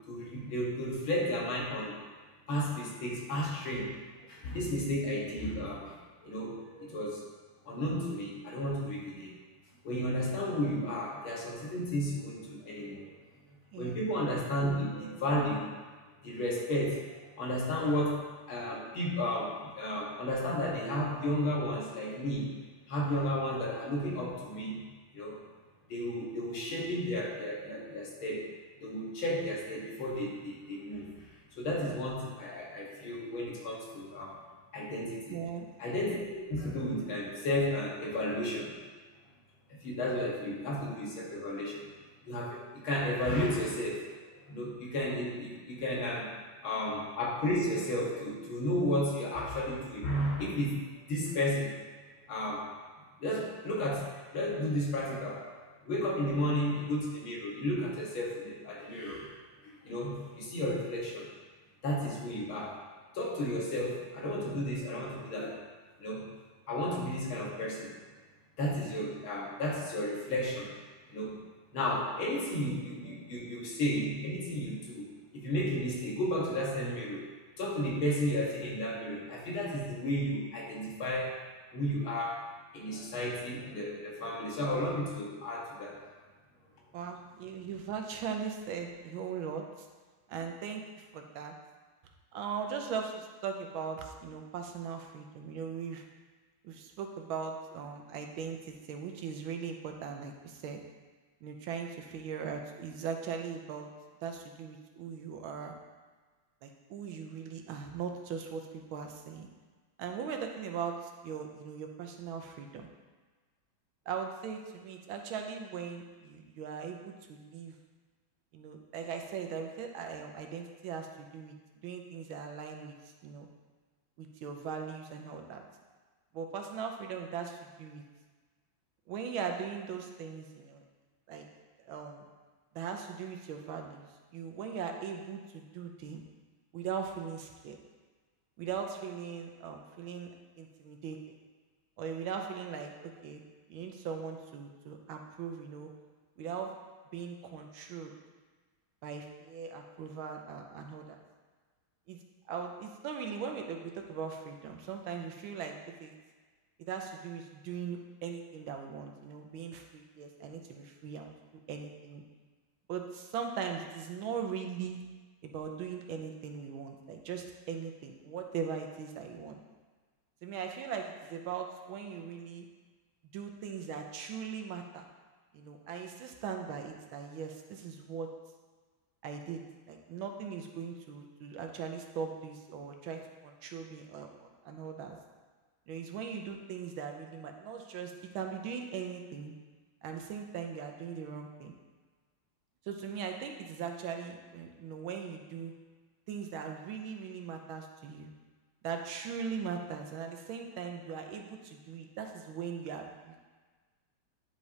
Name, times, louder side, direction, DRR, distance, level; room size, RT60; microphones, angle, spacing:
voice 1, 0.1-1.9 2.5-3.9 4.3-6.0 6.2-7.2 7.7-9.3 9.8-13.2 13.8-15.7 16.2-17.0 17.4-18.2 18.5-22.5 22.9-24.8 25.1-25.4 25.9-28.4 28.8-34.5 34.7-35.4 35.8-38.8 39.7-41.9 42.2-44.1 44.3-46.3 46.6-51.7 52.3-52.7 53.2-59.4 59.6-61.3 61.8-62.8 63.1-65.6 66.0-66.3 66.7-67.9 68.6-70.8 71.1-71.4 71.7-77.2 77.6-81.3 81.7-82.4 82.7-86.0, equal, 85° left, -3 dB, 2.1 m, -33 dB
voice 2, 35.3-35.7 86.9-89.9 90.3-91.5 92.3-96.0 96.6-100.8 101.4-103.9 104.2-105.7 106.6-109.5 110.0-112.9 114.1-117.7 118.5-123.0 123.2-123.5 124.2-125.6 126.3-128.0 129.1-130.8 131.3-131.5 131.8-132.3 132.7-136.2 136.7-137.8 138.6-141.4 142.0-143.4 143.7-145.9 146.4-146.7 147.1-148.1 149.0-151.2 152.1-152.2 152.5-156.1 156.8-161.3 161.7-162.2 162.9-165.0 165.4-169.6 170.4-172.7 173.3-175.1 175.5-178.3 179.2-185.2 185.9-189.5 190.0-191.7 192.9-195.7 196.3-198.3 198.8-203.4, right 6 dB, 85° right, 4 dB, 1.5 m, -40 dB
9.8 x 4.9 x 2.7 m, 1.4 s
omnidirectional pair, 2.2 m